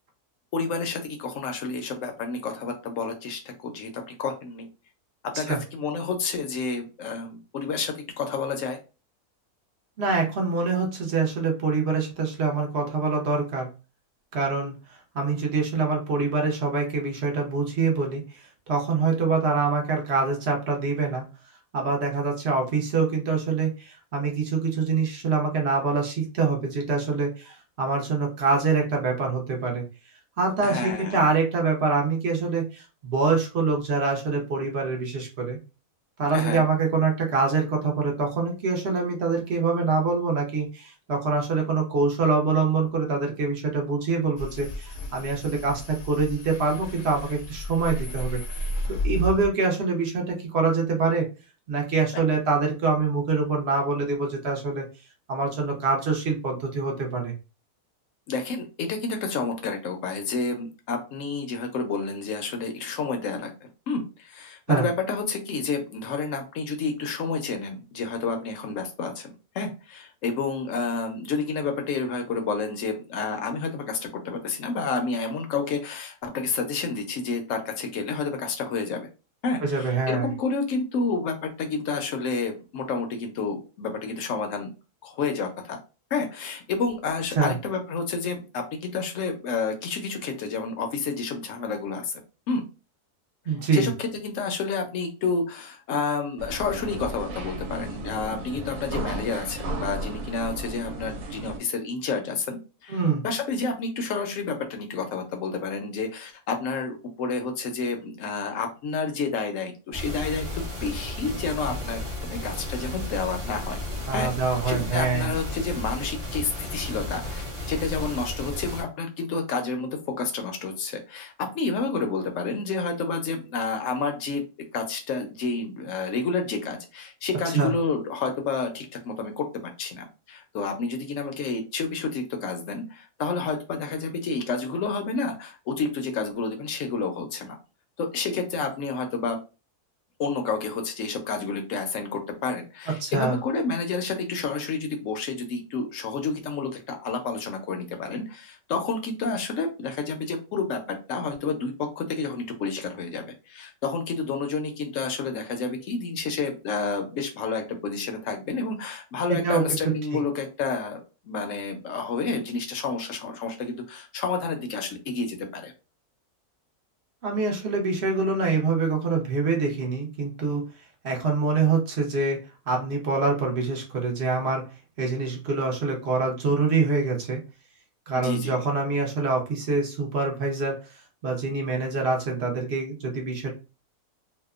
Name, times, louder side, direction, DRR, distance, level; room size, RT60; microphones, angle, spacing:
voice 1, 0.5-4.7 5.4-8.8 30.6-31.3 36.3-36.6 58.3-79.1 79.4-84.7 85.0-85.8 86.1-92.2 92.5-92.6 93.5-103.0 103.2-113.8 114.1-114.3 114.7-124.4 124.7-137.6 138.0-139.4 140.2-165.7 178.1-178.6, left 4 dB, 65° left, 4 dB, 0.8 m, -30 dB
voice 2, 10.0-13.7 14.3-18.4 18.7-21.2 21.7-29.8 30.4-35.6 36.2-48.7 49.0-51.3 51.7-54.8 55.3-57.3 64.7-64.9 79.6-80.3 87.4-87.5 93.5-93.9 102.9-103.2 114.1-115.3 127.5-127.7 143.0-143.3 159.3-159.6 160.1-160.2 167.2-170.6 171.0-174.6 175.0-177.4 178.1-181.0 181.2-183.5, right 4 dB, 55° right, 1 dB, 0.8 m, -25 dB
sound 1, 44.4-49.5, equal, 90° left, 1.1 m, -32 dB
sound 2, 96.4-101.6, right 2 dB, 90° right, 1.2 m, -34 dB
sound 3, 109.9-118.8, left 1 dB, 25° right, 0.8 m, -34 dB
2.7 x 2.1 x 2.3 m, 0.32 s
omnidirectional pair, 1.6 m